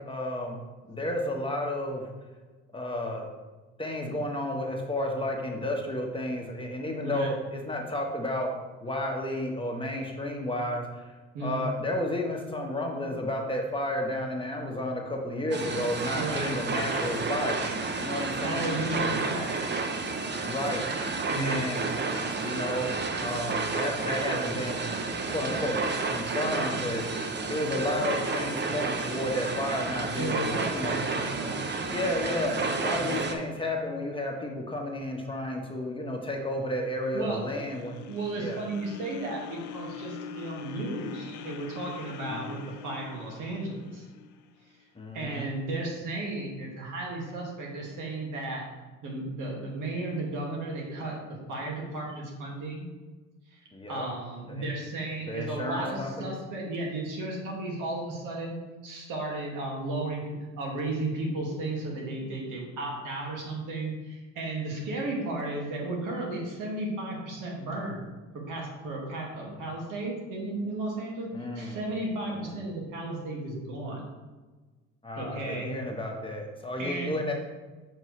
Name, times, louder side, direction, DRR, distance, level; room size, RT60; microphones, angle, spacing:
voice 1, 0.1-0.6 0.9-2.0 2.7-3.3 3.8-8.5 8.8-11.1 11.4-17.7 18.0-18.7 20.5-20.8 21.3-21.9 22.4-22.9 23.2-24.8 25.3-25.7 26.0-31.0 31.9-37.9 38.4-38.6 42.3-42.4 44.9-45.5 53.7-54.1 54.5-54.6 55.3-56.3 69.4-69.6 71.3-71.8 72.3-72.6 75.0-77.3, left 1 dB, 15° left, 0 dB, 1.1 m, -32 dB
voice 2, 11.3-11.7 16.2-16.5 18.4-19.5 21.3-21.7 30.2-31.8 32.9-33.2 37.1-37.4 38.1-44.1 45.1-48.7 49.0-52.9 53.5-53.6 53.9-58.6 58.8-68.0 68.3-74.0 75.2-75.7 76.8-77.1, right 2 dB, 65° right, -2 dB, 2.1 m, -34 dB
sound 1, 15.5-33.4, right 4 dB, 30° right, 0.8 m, -31 dB
sound 2, 36.6-44.8, left 7 dB, 60° left, 0.6 m, -43 dB
7.5 x 4.6 x 3.2 m, 1.3 s
supercardioid pair, 80°, 34 cm